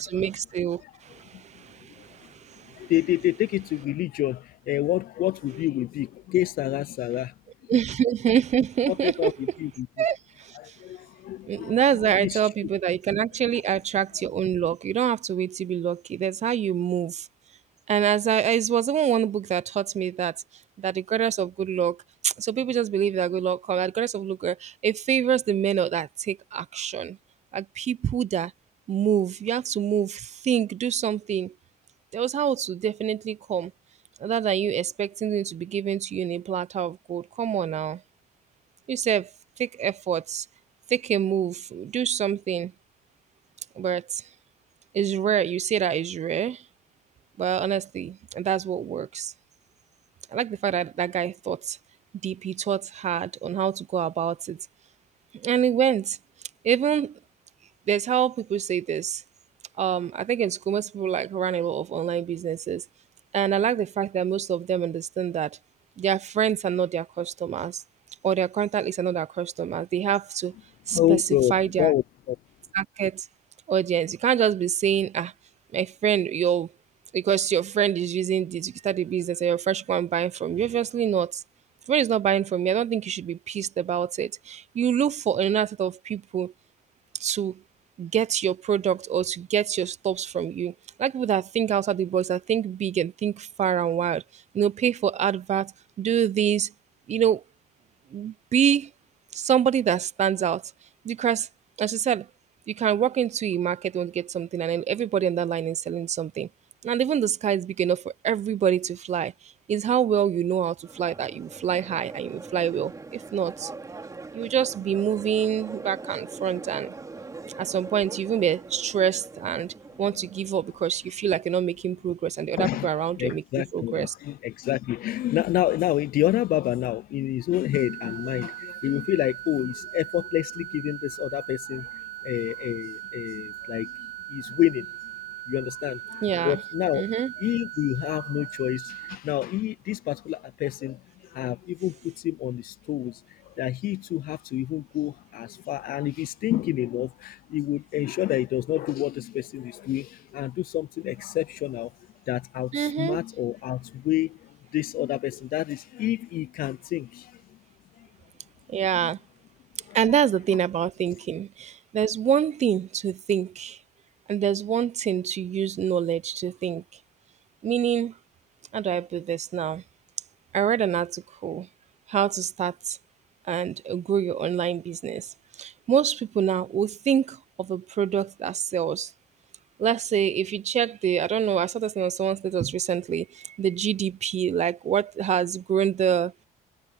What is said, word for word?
to make sale. They, they, they take it to religion. And what what will be will be. Okay, Sarah, Sarah. Whatever will be will be. That's why I It's tell true. people that you can actually attract your own luck. You don't have to wait to be lucky. That's how you move. And as I, it was even one book that taught me that that the goddess of good luck. So people just believe that good luck comes. That the goddess of luck, uh, it favors the men that take action, like people that move. You have to move, think, do something. There was how to definitely come. Other than you expecting it to be given to you in a platter of gold. Come on now. You said take efforts, take a move, do something. But it's rare. You say that is rare. But honestly, that's what works. I like the fact that that guy thought deep, he thought hard on how to go about it. And it went. Even there's how people say this. Um, I think in school most people like run a lot of online businesses. And I like the fact that most of them understand that their friends are not their customers or their contact list are not their customers. They have to Oh God, specify that their was target audience. You can't just be saying, ah, my friend, your because your friend is using this, you start a business and your friend should go and buy from you. Obviously not. If your friend is not buying from you, I don't think you should be pissed about it. You look for another set of people to get your product or to get your stops from you. Like people that think outside the box, that think big and think far and wide. You know, pay for advert, do this, you know, be somebody that stands out. Because as I said, you can walk into a market and get something and then everybody on that line is selling something. And even the sky is big enough for everybody to fly. It's how well you know how to fly that you fly high and you fly well. If not, you just be moving back and front, and at some point you even be stressed and want to give up because you feel like you're not making progress and the other people around you are making exactly, progress. exactly. Now, now, now, the other Baba now, in his own head and mind, he will feel like, oh, he's effortlessly giving this other person a, a, a like he's winning. You understand? Yeah. But now he will have no choice. Now, he this particular person have even put him on his toes that he too have to even go as far. And if he's thinking enough, he would ensure that he does not do what this person is doing and do something exceptional that outsmart or outweigh this other person. That is, if he can think. Yeah. And that's the thing about thinking. There's one thing to think, and there's one thing to use knowledge to think. Meaning, how do I put this now? I read an article, How to Start and Grow Your Online Business. Most people now will think of a product that sells. Let's say if you check the, I don't know, I saw this on someone's status recently, the G D P, like what has grown the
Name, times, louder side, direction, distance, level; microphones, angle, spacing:
voice 1, 0.0-2.9 7.7-9.4 10.0-10.8 11.5-17.3 17.9-20.4 20.8-22.0 22.2-27.2 27.5-28.5 28.9-31.5 32.1-33.7 34.2-38.0 38.9-39.3 39.6-40.4 40.9-42.7 43.8-44.2 44.9-46.6 47.4-49.3 50.3-51.8 52.2-54.6 55.3-56.2 56.6-57.2 57.9-59.2 59.8-62.8 63.3-65.6 66.0-67.8 68.2-70.5 70.9-71.2 71.5-71.9 72.7-73.2 73.7-75.3 75.7-76.7 77.1-81.4 81.9-86.5 87.2-87.6 88.0-90.7 91.0-95.7 96.0-96.7 97.1-97.4 98.1-98.9 99.3-100.6 101.0-101.5 101.8-102.3 102.7-106.5 106.8-109.3 109.7-113.7 114.3-116.9 117.6-123.4 123.7-124.1 136.2-136.6 136.9-137.3 152.7-153.2 158.7-159.2 159.9-163.8 164.3-166.8 167.6-168.1 168.7-169.8 170.5-171.7 172.1-173.0 173.5-179.1 179.8-186.3, right 9 dB, 40° right, 0.7 m, -26 dB
voice 2, 2.8-7.3 7.7-7.8 8.9-9.9 10.6-11.8 12.1-12.4 70.9-72.4 122.6-122.9 123.2-135.1 135.5-137.0 137.4-141.0 141.3-151.9 152.3-157.4 159.0-159.1 159.9-160.0, left 14 dB, 60° left, 0.5 m, -28 dB
Crowd, 110.8-121.0, right 3 dB, 20° right, 3.7 m, -42 dB
sound 1, 127.7-139.2, right 15 dB, 80° right, 2.9 m, -39 dB
cardioid pair, 110°, 17 cm